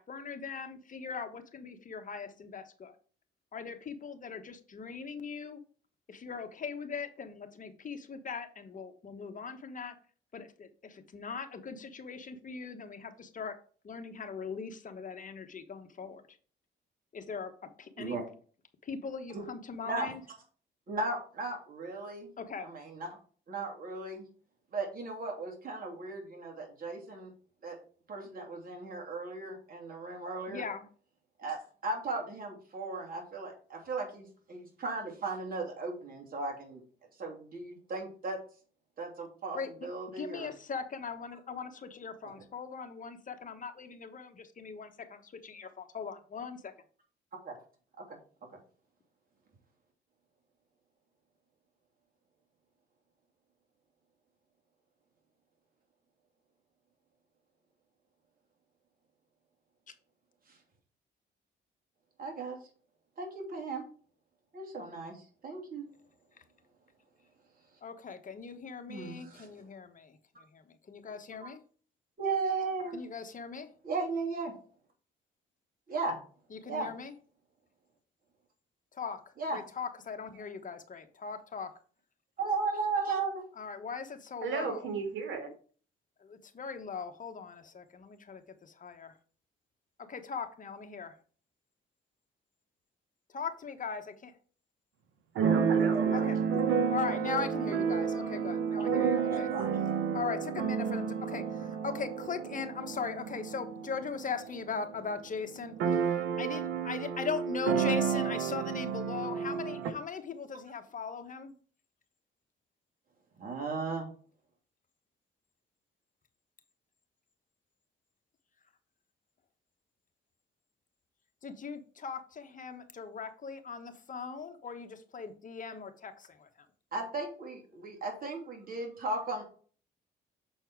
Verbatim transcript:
burner them, figure out what's going to be for your highest and best good. Are there people that are just draining you? If you're okay with it, then let's make peace with that and we'll, we'll move on from that. But if, it, if it's not a good situation for you, then we have to start learning how to release some of that energy going forward. Is there a, a, any yeah. people you come to mind? No, not, not really. Okay. I mean, not, not really. But you know what was kind of weird? You know, that Jason, that person that was in here earlier, in the room earlier? Yeah. I, I've talked to him before, and I feel like I feel like he's he's trying to find another opening so I can. So, do you think that's that's a possibility? Wait, give me or? a second. I want to I want to switch earphones. Okay. Hold on one second. I'm not leaving the room. Just give me one second. I'm switching earphones. Hold on one second. Okay. Okay. Okay. Hi guys. Thank you, Pam. You're so nice. Thank you. Okay, can you hear me? Can you hear me? Can you hear me? Can you guys hear me? Yeah. Can you guys hear me? Yeah, yeah, yeah. Yeah. You can yeah. hear me? Talk. Yeah. Wait, talk because I don't hear you guys great. Talk, talk. All right, why is it so Hello, low? Can you hear it? It's very low. Hold on a second. Let me try to get this higher. Okay, talk now. Let me hear. Talk to me, guys. I can't. Hello, hello. Okay. All right. Now I can hear you guys. Okay, good. Now I hear you. Okay. All right. Took a minute for them to. Okay. Okay. Click in. I'm sorry. Okay. So Jojo was asking me about about Jason. I didn't. I didn't. I don't know Jason. I saw the name below. How many? How many people does he have follow him? Uh. Did you talk to him directly on the phone, or you just played D M or texting with him? I think we, we I think we did talk on.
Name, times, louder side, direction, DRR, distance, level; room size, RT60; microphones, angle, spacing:
voice 1, 0.0-2.9 3.5-5.6 6.1-9.9 10.3-13.5 13.8-16.2 17.1-17.5 17.8-18.2 18.8-20.2 22.4-22.7 30.5-30.9 39.5-39.7 40.2-46.7 67.8-71.6 72.9-73.7 76.5-77.1 78.9-81.7 83.6-84.9 86.2-89.2 90.1-91.2 93.3-94.3 96.1-96.4 96.9-99.5 100.1-111.5 121.4-126.7, left 5 dB, 40° left, 7 dB, 1.2 m, -40 dB
voice 2, 20.9-22.3 22.6-23.1 23.5-24.2 24.7-27.3 27.6-27.8 28.1-30.6 31.4-36.8 37.2-38.4 39.0-40.5 47.4-47.5 48.1-48.2 60.5-60.6 62.2-62.6 63.2-63.8 64.5-65.8 68.9-69.5 72.2-73.0 73.8-74.5 75.9-76.2 76.7-76.9 79.4-79.6 82.4-83.4 95.9-96.6 97.0-97.2 98.2-98.3 99.3-99.7 113.4-114.1 126.9-129.4, right 3 dB, 45° right, 0 dB, 3.0 m, -36 dB
voice 3, 84.4-85.5 95.3-96.3, right 5 dB, 70° right, 4 dB, 2.1 m, -34 dB
Keyboard (musical), 95.4-104.9 105.2-105.3 105.5-109.9, right 7 dB, 90° right, 1.0 m, -31 dB
7.2 x 4.4 x 4.6 m, 0.42 s
cardioid pair, 90°, 20 cm